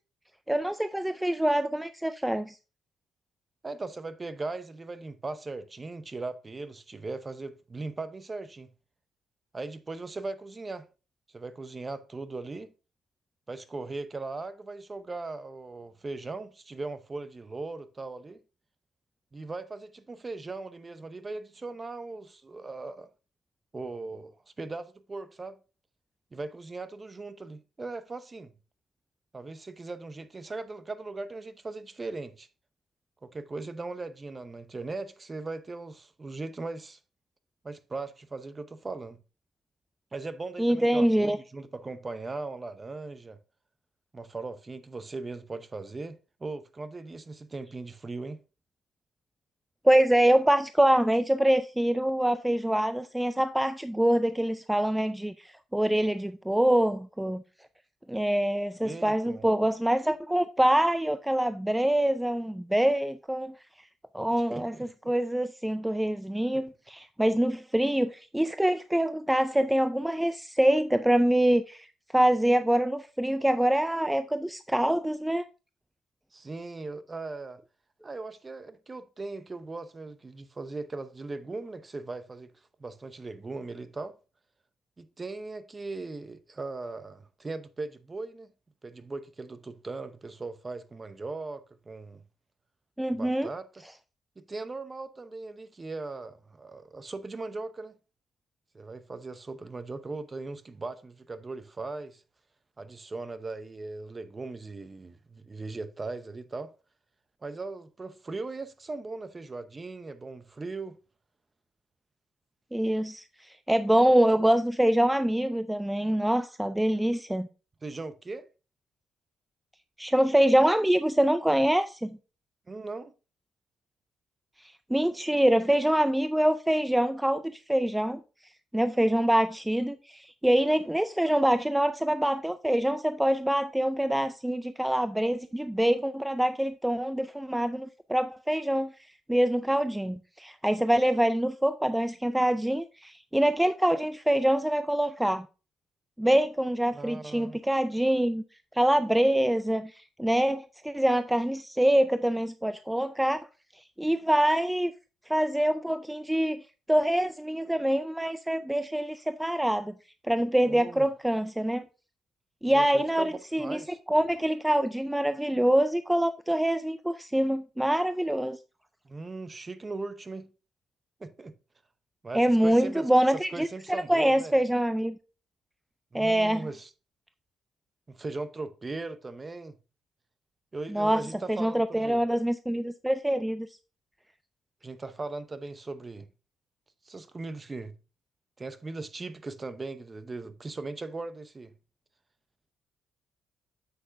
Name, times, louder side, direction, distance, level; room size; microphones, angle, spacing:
voice 1, 0.5-2.6 40.6-41.4 49.8-57.4 58.1-63.5 64.1-71.9 72.1-75.4 93.0-93.5 112.7-117.5 120.0-122.2 124.6-128.2 128.7-138.9 139.3-145.5 146.2-148.4 148.7-153.4 154.0-154.9 155.3-156.6 156.9-159.9 160.3-161.8 162.6-163.8 164.1-168.6 172.3-175.1 176.1-176.7 180.9-181.2 181.5-183.7, right 1 dB, 5° right, 0.3 m, -25 dB
voice 2, 3.6-8.7 9.5-10.9 11.3-12.7 13.5-18.4 19.3-23.1 23.7-25.6 26.3-28.5 29.3-32.5 33.2-37.0 37.6-39.2 40.1-43.4 44.1-48.4 58.8-59.5 64.5-64.9 66.5-66.7 76.3-77.6 78.0-82.5 82.8-84.2 85.0-88.5 88.8-92.2 93.1-93.8 94.4-98.0 98.7-102.2 102.8-106.7 107.4-111.0 117.8-118.5 122.7-123.1 146.9-147.6 160.7-161.1 162.7-164.0 169.0-170.5 171.2-171.5 172.2-174.5 176.1-176.9 178.1-179.8 180.7-182.2 184.8-186.3 187.0-187.9 188.6-191.7, right 3 dB, 25° right, 0.7 m, -39 dB
7.9 x 6.1 x 2.6 m
cardioid pair, 90°, 0 cm